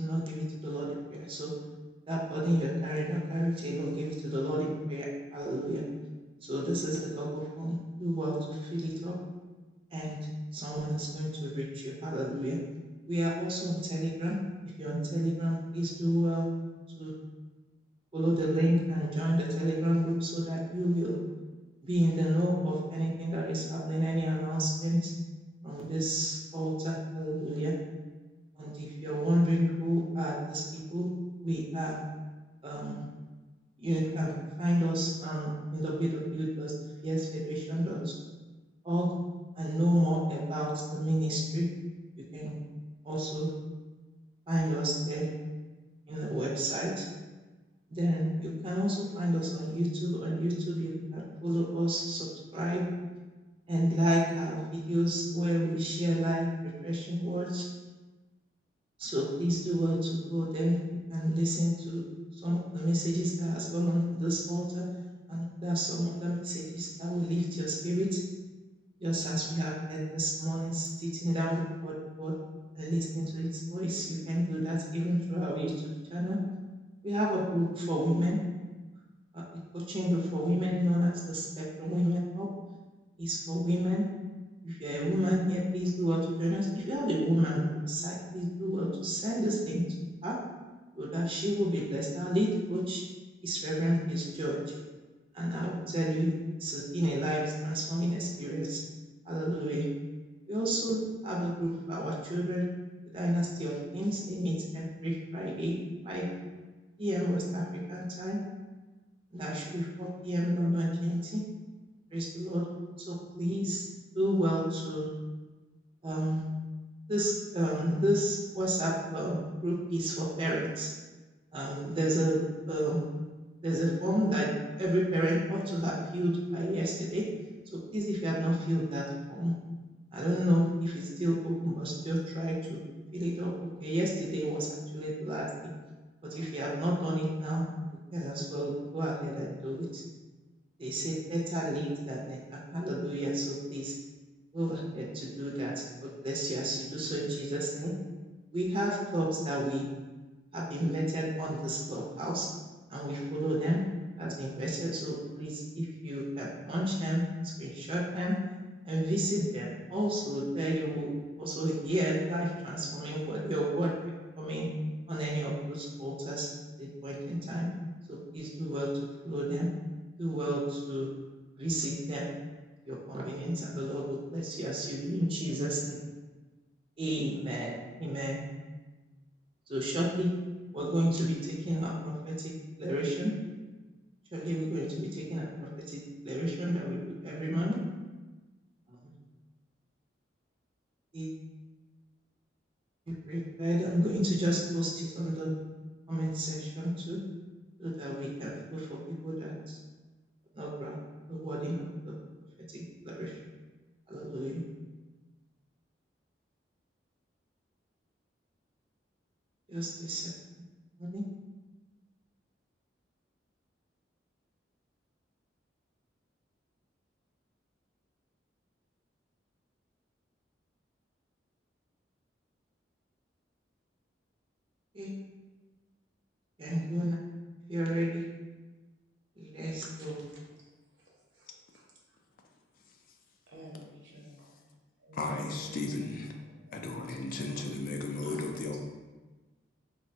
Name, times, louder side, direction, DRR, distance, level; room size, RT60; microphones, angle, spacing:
voice 1, 0.0-1.5 2.1-5.8 6.5-9.1 9.9-10.2 10.5-12.6 13.1-14.4 14.8-16.5 17.0-17.1 18.1-21.2 21.8-25.1 25.6-27.8 28.6-31.1 31.4-32.0 32.6-33.1 33.8-36.7 37.0-38.1 38.8-39.1 39.6-41.7 42.2-42.5 43.0-43.5 44.5-45.3 46.1-47.1 47.9-52.8 53.7-57.6 59.0-60.8 61.1-62.0 62.4-64.9 65.3-68.2 69.0-72.3 72.8-76.4 77.0-78.4 79.3-82.5 83.2-84.1 84.6-89.8 90.2-90.4 91.0-93.0 93.4-94.6 95.3-96.3 96.6-98.8 99.3-99.9 100.5-102.6 103.1-105.8 106.0-106.3 107.0-108.4 109.3-111.4 112.1-112.6 113.1-113.8 114.1-115.1 116.0-116.4 117.1-120.9 121.5-122.4 122.7-123.0 123.6-124.5 124.8-127.3 127.7-129.5 130.1-132.8 133.1-134.7 134.9-135.7 136.2-137.7 138.1-140.0 140.8-143.9 144.5-147.9 148.5-149.9 150.5-152.5 152.9-153.8 154.2-157.3 157.6-158.4 158.9-161.1 161.4-164.1 164.4-164.7 165.1-166.5 166.8-167.7 168.1-168.9 169.2-169.7 170.2-171.1 171.6-172.3 172.9-176.0 177.0-178.4 179.7-180.3 180.7-183.4 184.3-187.8 188.9-189.2 191.1-191.3 193.1-195.5 196.1-197.2 197.8-199.8 200.6-201.0 201.3-202.1 202.7-203.3 204.1-204.6 209.7-210.3 211.0-211.3 224.9-225.1 226.6-227.2 227.7-228.2 229.4-230.2, equal, 30° right, -3 dB, 0.4 m, -31 dB
voice 2, 229.9-230.4 231.0-231.8 233.5-234.7 235.0-237.0 237.4-237.7 238.2-238.8, equal, 75° right, -2 dB, 0.7 m, -49 dB
voice 3, 235.1-236.3 236.7-238.8, left 2 dB, 50° left, 4 dB, 0.3 m, -35 dB
3.6 x 2.1 x 2.6 m, 1.2 s
head